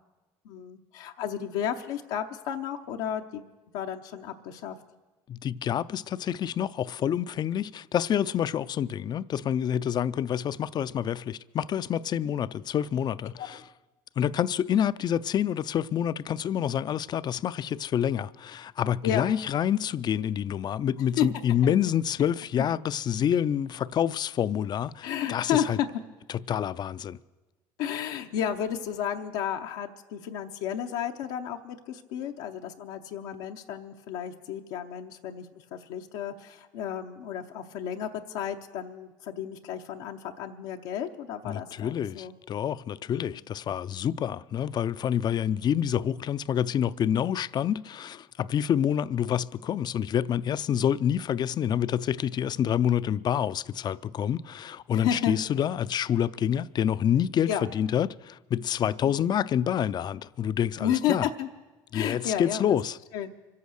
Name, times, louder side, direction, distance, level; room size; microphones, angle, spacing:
voice 1, 0.4-3.4 3.7-4.8 12.2-12.3 13.4-13.5 19.0-19.3 21.2-21.3 21.6-21.7 25.0-25.9 27.8-35.5 35.7-42.3 43.1-43.4 54.9-55.4 57.5-57.6 59.0-59.2 60.8-61.5 61.9-62.8 63.1-63.3, left 9 dB, 85° left, 0.8 m, -32 dB
voice 2, 5.3-13.6 14.2-25.8 26.3-27.2 41.4-61.3 61.9-63.0, left 9 dB, 45° left, 0.4 m, -27 dB
24.5 x 8.3 x 6.4 m
supercardioid pair, 90°, 10 cm